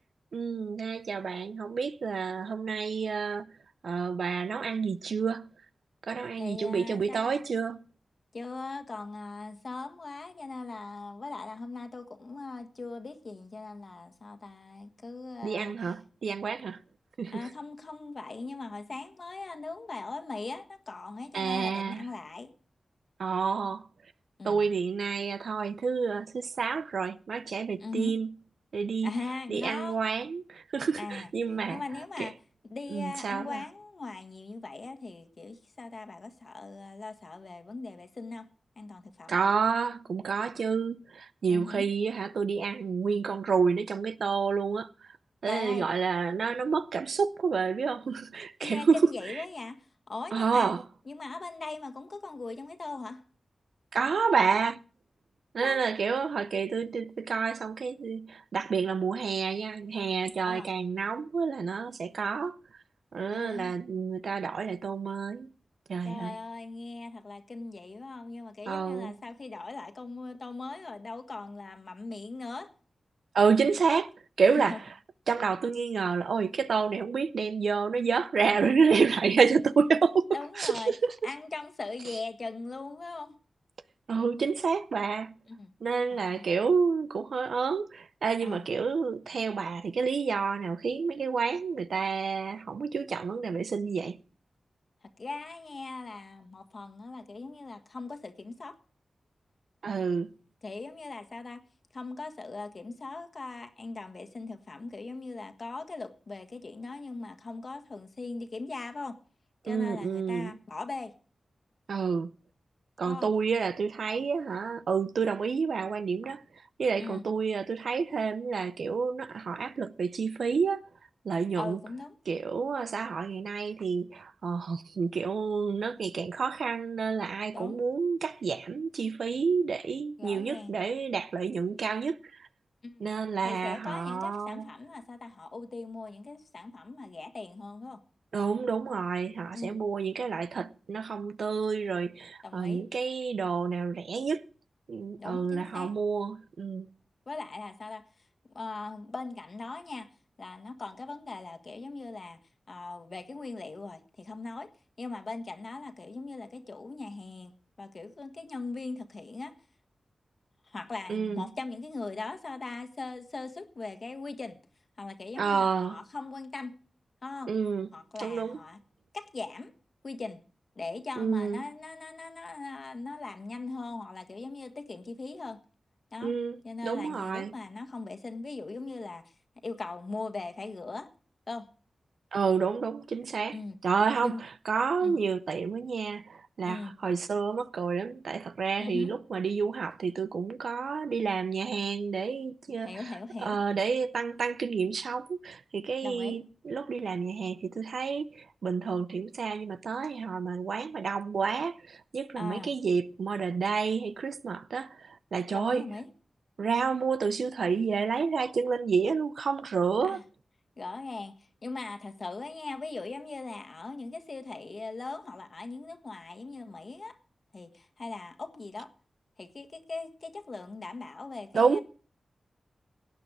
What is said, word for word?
Ừm, hi, chào bạn, hông biết là hôm nay, ơ, ờ, bà nấu ăn gì chưa? Có nấu ăn gì Thì, chuẩn bị cho à, buổi tối sao chưa? chưa, còn, à, sớm quá cho nên là với lại là hôm nay tôi cũng, ơ, chưa biết gì cho nên là, sao ta, cứ, Đi ơ ăn hả? Đi ăn quán hả? À, không không vậy, nhưng mà hồi sáng mới, a, nướng vài ói mì á, nó còn ấy cho nên là định À. ăn lại. Ồ, tui Ừm. thì hiện nay, a, thôi thứ, ơ, thứ Sáu rồi, máu chảy về Ừm hứm. tim, để đi À, đi ăn ngon. quán. À, Nhưng nhưng mà, mà nếu kiểu mà đi, ừm, a, sao ăn á bà? quán ngoài nhiều như vậy á thì, kiểu, sao ta, bà có sợ, ờ, lo sợ về vấn đề vệ sinh hông? An toàn thực phẩm? Có, cũng có chứ, Ừm nhiều hứm. khi á hả, tôi đi ăn nguyên con ruồi nó trong cái tô luôn á, ê, Ê! gọi là, nó nó mất cảm xúc á, bà biết hông? Kiểu Nghe kinh dị quá vậy! Ủa, nhưng mà ờ. nhưng mà ở bên đây mà cũng có con ruồi trong cái tô hả? Có bà, nên là, kiểu, hồi kỳ tôi tôi tôi coi xong cái, ư đặc biệt là mùa hè nha, hè trời Ờ. càng nóng á là nó sẽ có, đó À há. là người ta đổi lại tô mới, trời ơi. Trời ơi, nghe thật là kinh dị, phải hông? Nhưng mà, kiểu, giống như là, Ừ. sau khi đổi lại công ơ, tô mới rồi đâu có còn là mặn miệng nữa. Ừ, chính xác, kiểu là, trong đầu tôi nghi ngờ là "Ôi, cái tô này hổng biết đem vô nó vớt ra rồi nó đem lại ra cho tui hông?" Đúng rồi, ăn trong sự dè chừng luôn, phải hông? Ừ, chính xác bà, Ừm, nên là, ồ. kiểu, cũng hơi ớn. Ê, nhưng mà, Ờ. kiểu, theo bà thì cái lý do nào khiến mấy cái quán người ta hổng có chú trọng vấn đề vệ sinh như vậy? Thật ra á nha là một phần á là, kiểu, giống như là, không có sự kiểm soát. Ừ. Kiểu, giống như là, sao ta, không có sự, ờ, kiểm soát, a, an toàn vệ sinh thực phẩm, kiểu, giống như là, có cái luật về cái chuyện đó nhưng mà không có thường xuyên đi kiểm tra, phải hông? Cho nên Ừm, là người ừm. ta bỏ bê. Ừ, Phải còn hông? tui á là tui thấy á hả ừ, tui đồng ý với bà quan điểm đó, với lại còn Ừm. tui, a, tui thấy thêm á là, kiểu, nó họ áp lực về chi phí á, lợi nhuận, Ừ, cũng đúng. kiểu, ơ, xã hội ngày nay thì, ờ, kiểu, nó ngày càng khó khăn nên là ai cũng Đúng. muốn cắt giảm chi phí để Rõ nhiều nhất, ràng. để đạt lợi nhuận cao nhất, Ừm, nên thì là sẽ có những cái họ sản phẩm là, sao ta, họ ưu tiên mua những cái sản phẩm mà rẻ tiền hơn, phải hông? Đúng, đúng rồi, họ sẽ Ừm. mua những cái loại thịt nó không tươi, rồi, Đồng ờ, ý. những cái đồ nào rẻ nhất, ừm, Đúng, ừ, là chính họ xác. mua, ừm. Với lại là, sao ta, ờ, bên cạnh đó nha, là nó còn cái vấn đề là, kiểu, giống như là, ờ, về cái nguyên liệu rồi thì không nói, nhưng mà bên cạnh đó là, kiểu, giống như là, cái chủ nhà hàng và, kiểu, ơ, cái nhân viên thực hiện á hoặc là một Ừm. trong những cái người đó, sao ta, sơ sơ suất về cái quy trình, hoặc là, kiểu, giống như là, Ờ. họ không quan tâm, phải hông? Ừm, Hoặc đúng, là đúng. họ cắt giảm quy trình để cho mà nó Ừm. nó nó nó nó, ơ, nó làm nhanh hơn hoặc là, kiểu, giống như, tiết kiệm chi phí hơn. Đó, Ừm, cho nên đúng là nhiều lúc rồi. mà nó không vệ sinh, ví dụ giống như là yêu cầu mua về phải rửa, phải hông? Ừ, đúng, đúng, chính xác. Ừm, Trời ơi, hông, nhưng có ừm. nhiều tiệm á nha, là Ừm. hồi xưa mắc cười lắm, tại thật ra Ừm thì hứm. lúc mà đi du học thì tui cũng có đi làm nhà hàng để ch Hiểu, hiểu, hiểu. ờ, để tăng tăng kinh nghiệm sống, thì cái Đồng ý. lúc đi làm nhà hàng thì tui thấy bình thường thì hổng sao, nhưng mà tới hồi mà quán mà đông quá, nhất là mấy À. cái dịp Mother's Day hay Christmas á, là trời Đồng ý, ơi, đồng ý. rau mua từ siêu thị về lấy ra trưng lên dĩa luôn, không rửa. À, rõ ràng, nhưng mà thật sự á nha, ví dụ giống như là ở những cái siêu thị, ờ, lớn hoặc là ở những nước ngoài giống như Mỹ á, thì hay là Úc gì đó, thì cái cái cái cái chất lượng đảm bảo về cái, a Đúng.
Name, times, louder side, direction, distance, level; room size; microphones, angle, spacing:
voice 1, 0.3-3.5 3.8-5.4 6.1-7.8 15.4-16.8 17.2-17.5 21.3-22.1 23.2-23.8 24.4-28.3 28.7-29.1 29.5-31.8 32.2-32.3 32.9-33.6 39.3-44.9 45.4-49.0 50.3-50.8 53.9-54.8 55.5-62.6 63.1-65.5 65.9-66.4 68.7-69.1 73.3-74.1 74.4-74.8 75.3-80.3 80.6-81.1 84.1-85.3 85.8-94.2 99.8-100.3 109.6-110.5 111.9-112.3 113.0-116.4 116.8-120.8 121.2-121.8 122.3-132.2 133.0-134.6 138.3-144.4 144.9-146.9 161.1-161.5 165.4-166.0 167.5-167.9 168.2-168.6 171.2-171.6 176.2-176.6 176.8-177.5 182.3-183.6 183.8-205.8 206.6-210.2 221.5-221.8, right 5 dB, 80° right, 0.6 m, -29 dB
voice 2, 6.4-7.4 8.3-15.9 17.3-22.5 24.4-24.7 27.8-28.2 29.0-30.1 31.0-31.3 31.7-32.4 32.7-38.5 38.8-39.4 41.5-41.9 45.5-45.9 48.6-50.7 51.0-53.2 55.6-55.8 60.4-60.7 63.3-63.8 66.0-72.7 74.5-74.8 80.3-80.9 81.2-83.4 85.5-85.7 86.1-86.5 88.4-88.7 95.0-98.8 100.6-101.6 101.9-109.2 109.6-111.1 113.0-113.3 117.0-117.3 121.5-122.2 127.5-127.8 130.2-130.8 132.8-133.1 133.4-138.0 139.5-139.8 142.4-142.9 145.2-145.9 147.3-148.0 148.5-150.1 150.4-152.4 152.7-154.7 155.0-157.5 157.8-159.6 160.6-164.6 165.0-166.8 167.2-167.5 167.9-168.8 169.1-169.7 170.0-170.4 170.7-175.6 176.1-176.3 176.6-179.3 179.6-181.1 181.5-181.7 183.5-183.8 184.2-184.4 185.0-185.2 186.6-186.9 188.8-189.1 192.7-193.6 196.0-196.4 202.4-202.7 205.5-206.1 210.0-210.2 210.8-217.2 217.5-218.9 219.4-221.8, left 3 dB, 55° left, 1.5 m, -40 dB
17.0 x 9.5 x 4.8 m
cardioid pair, 60°, 0 cm